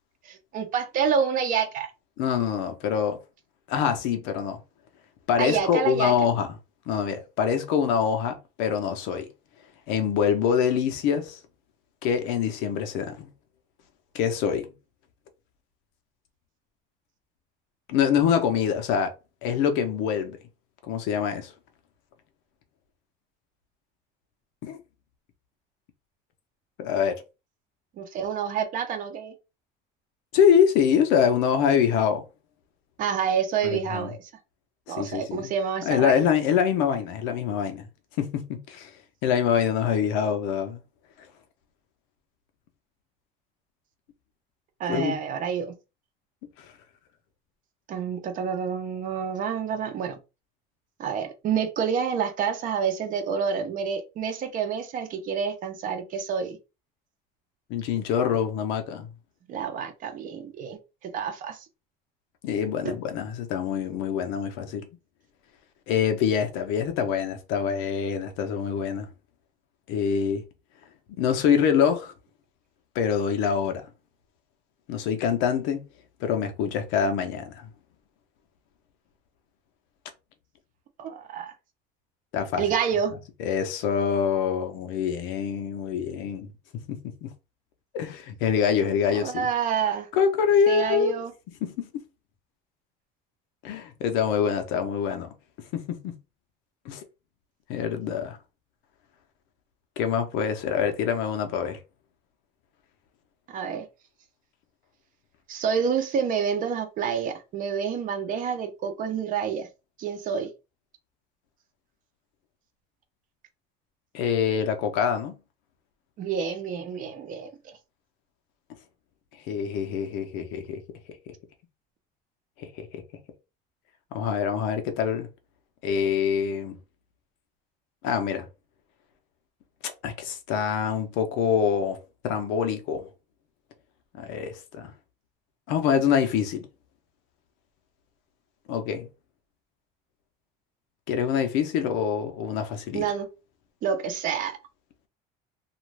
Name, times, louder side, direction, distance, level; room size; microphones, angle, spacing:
voice 1, 0.2-1.9 5.4-6.1 28.0-29.3 33.0-34.3 34.9-36.3 44.8-45.7 47.9-50.2 51.0-56.6 59.5-61.6 81.0-81.5 82.6-83.1 89.1-90.1 90.7-91.3 103.5-103.9 105.5-109.7 110.0-110.5 116.2-117.7 142.9-143.3 143.8-144.6, right 7 dB, 45° right, 0.7 m, -28 dB
voice 2, 2.2-3.2 3.7-4.6 5.3-6.5 6.9-9.3 9.9-11.4 12.0-13.3 14.1-14.7 17.9-19.1 19.4-20.4 20.9-21.5 24.6-24.8 26.8-27.2 30.3-32.2 33.6-34.1 34.9-35.5 35.8-37.9 38.2-38.9 39.2-40.8 44.9-45.1 57.7-59.1 62.4-64.9 65.9-69.1 69.9-70.4 71.1-72.1 72.9-73.9 74.9-75.8 76.2-77.7 82.3-82.6 83.4-86.5 86.9-87.3 87.9-89.5 90.1-91.2 91.6-91.9 93.6-95.3 95.7-96.1 96.9-97.0 97.7-98.4 100.0-101.8 114.1-115.3 119.5-120.8 122.6-123.0 124.1-125.3 125.8-126.8 128.0-128.4 130.0-132.0 132.2-133.1 134.1-134.9 135.7-136.7 138.7-139.1 141.1-143.0, left 7 dB, 80° left, 0.7 m, -25 dB
2.5 x 2.4 x 3.2 m
cardioid pair, 140°, 19 cm